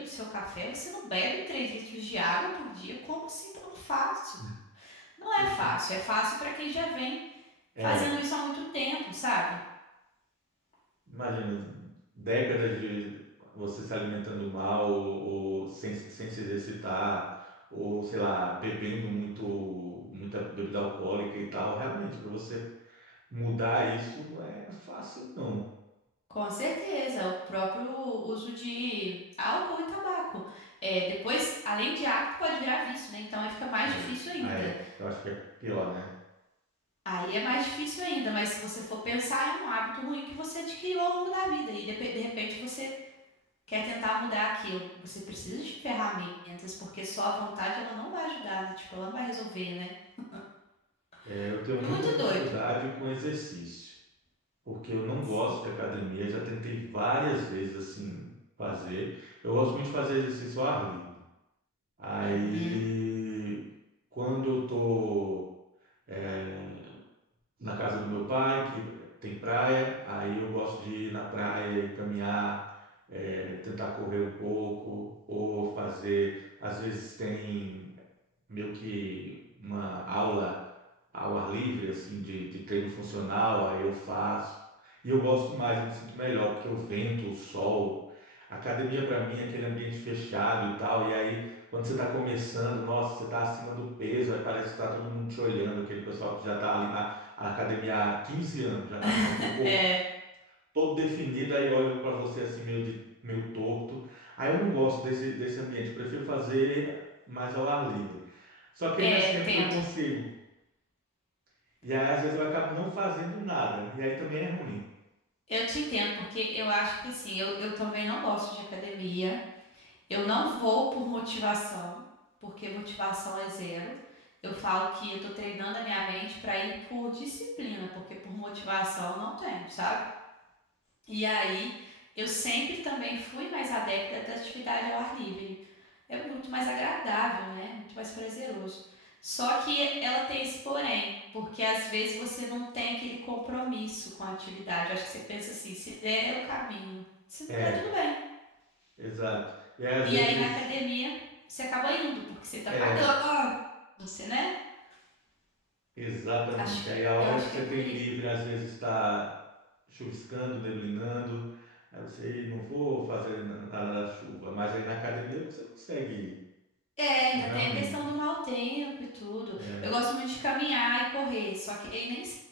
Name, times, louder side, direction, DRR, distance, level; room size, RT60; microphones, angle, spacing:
voice 1, 0.0-4.3 4.8-7.2 7.8-9.6 26.3-34.7 37.1-42.9 43.7-49.9 51.1-51.5 51.8-52.4 55.4-55.5 62.2-62.8 99.0-100.0 109.0-109.7 115.5-119.4 119.8-122.0 122.4-123.9 124.4-130.0 131.1-135.5 136.1-147.0 147.3-148.1 150.0-151.1 151.5-153.5 154.0-154.5 156.6-156.8 157.2-157.5 157.8-158.0 167.0-172.3, equal, 30° left, -5 dB, 0.6 m, -32 dB
voice 2, 7.8-8.1 11.1-11.8 12.1-13.2 13.5-22.6 22.9-25.6 33.9-34.1 34.4-34.7 35.0-35.4 35.6-36.1 51.2-52.1 52.4-53.9 54.7-58.3 58.6-61.1 62.0-63.7 64.1-65.4 66.1-67.0 67.6-72.6 73.1-77.9 78.5-80.5 81.1-84.5 84.8-87.9 88.2-99.7 100.7-103.0 103.2-110.3 111.8-114.8 147.5-147.8 149.0-149.4 149.8-150.5 152.7-153.1 156.0-159.3 159.9-166.3 167.3-167.9 169.6-169.9, equal, 40° right, -4 dB, 0.6 m, -32 dB
2.4 x 2.0 x 3.0 m, 0.93 s
head